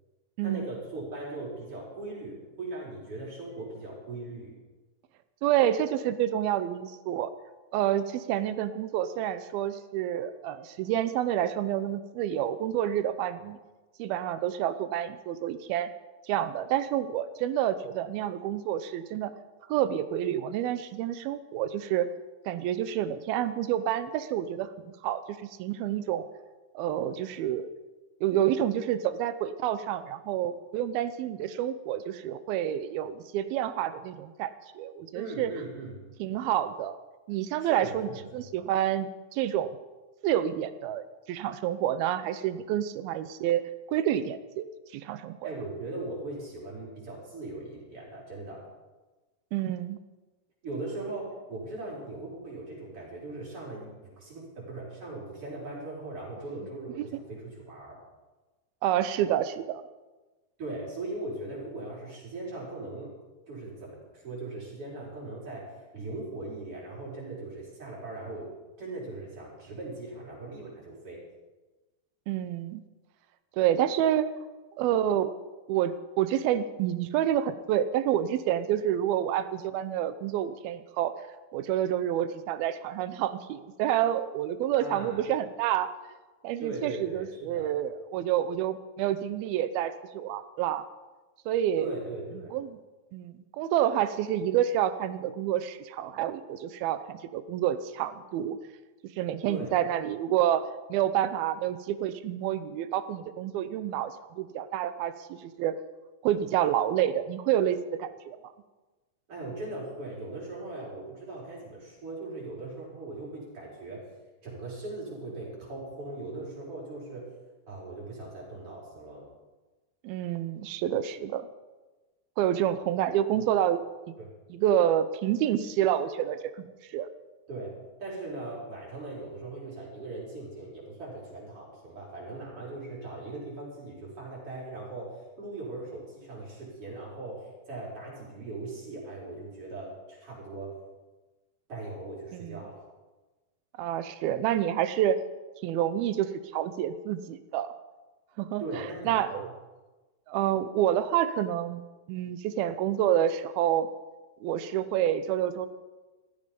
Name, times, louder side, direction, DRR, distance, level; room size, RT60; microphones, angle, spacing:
voice 1, 0.4-4.5 35.1-36.0 37.6-38.2 38.5-38.6 45.4-48.7 50.6-58.0 60.6-63.1 63.5-68.5 68.8-71.2 84.8-85.2 86.6-87.7 91.8-92.6 99.5-99.8 109.3-114.1 114.4-117.3 117.7-119.3 123.3-123.4 124.2-124.3 127.5-140.7 141.7-142.8 148.6-149.5, right 2 dB, 35° right, -5 dB, 5.7 m, -39 dB
voice 2, 5.4-7.3 7.7-13.6 14.0-15.9 16.3-19.3 19.7-22.1 22.5-24.7 25.0-26.3 26.8-27.7 28.2-34.5 34.8-35.5 36.2-37.0 37.3-39.8 40.2-44.7 44.9-45.5 49.5-50.0 57.0-57.1 58.8-59.8 72.3-72.8 73.6-74.3 74.8-75.3 75.7-81.1 81.5-85.9 86.4-90.8 91.5-91.9 92.5-92.8 93.1-98.6 99.2-105.7 106.2-108.4 120.0-121.5 122.4-123.8 124.5-126.5 126.9-127.1 142.3-142.6 143.8-145.2 145.6-147.7 148.4-149.6 150.3-151.8 152.1-153.9 154.4-155.7, right 11 dB, 80° right, 13 dB, 2.6 m, -28 dB
15.5 x 14.0 x 5.3 m, 1.2 s
omnidirectional pair, 4.3 m